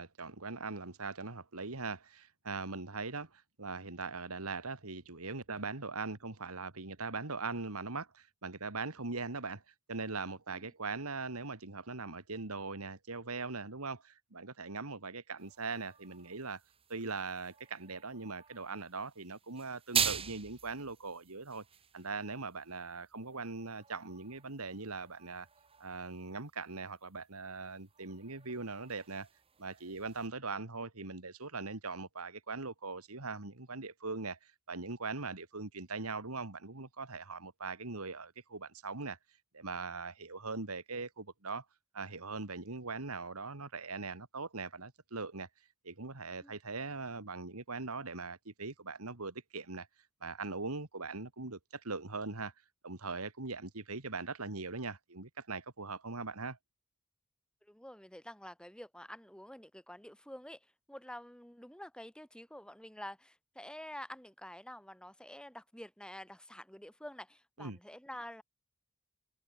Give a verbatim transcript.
chọn quán ăn làm sao cho nó hợp lý ha. À, mình thấy đó là hiện tại ở Đà Lạt á, thì chủ yếu người ta bán đồ ăn không phải là vì người ta bán đồ ăn mà nó mắc, mà người ta bán không gian đó bạn. Cho nên là một vài cái quán á, nếu mà trường hợp nó nằm ở trên đồi nè, treo veo nè, đúng không? Bạn có thể ngắm một vài cái cảnh xa nè, thì mình nghĩ là tuy là cái cảnh đẹp đó nhưng mà cái đồ ăn ở đó thì nó cũng, a, tương tự như những quán local ở dưới thôi. Thành ra nếu mà bạn, à, không có quan, a, trọng những cái vấn đề như là bạn, à, à, ngắm cảnh nè, hoặc là bạn, à, tìm những cái view nào nó đẹp nè, mà chỉ quan tâm tới đồ ăn thôi thì mình đề xuất là nên chọn một vài cái quán local xíu ha, những quán địa phương nè, và những quán mà địa phương truyền tay nhau, đúng không? Bạn cũng có thể hỏi một vài cái người ở cái khu bạn sống nè, để mà hiểu hơn về cái khu vực đó, à, hiểu hơn về những quán nào đó nó rẻ nè, nó tốt nè và nó chất lượng nè, thì cũng có thể thay thế, ơ, bằng những cái quán đó để mà chi phí của bạn nó vừa tiết kiệm nè, và ăn uống của bạn nó cũng được chất lượng hơn ha, đồng thời cũng giảm chi phí cho bạn rất là nhiều đó nha. Thì hông biết cách này có phù hợp không ha bạn ha? Đúng rồi, mình thấy rằng là cái việc mà ăn uống ở những cái quán địa phương ấy, một là đúng là cái tiêu chí của bọn mình là sẽ ăn những cái nào mà nó sẽ đặc biệt này, đặc sản của địa phương này, và Ừm. sẽ là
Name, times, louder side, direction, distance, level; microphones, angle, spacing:
voice 1, 0.0-9.6 9.9-16.6 16.9-21.6 21.9-25.5 25.8-29.3 29.6-39.2 39.5-41.6 41.9-45.5 45.8-49.9 50.2-52.5 52.8-56.6 67.6-67.8, right 3 dB, 80° right, 2.2 m, -41 dB
sound 1, 15.4-30.3, right 7 dB, 25° right, 2.4 m, -43 dB
voice 2, 57.6-60.6 60.9-68.4, left 1 dB, 5° left, 4.1 m, -48 dB
head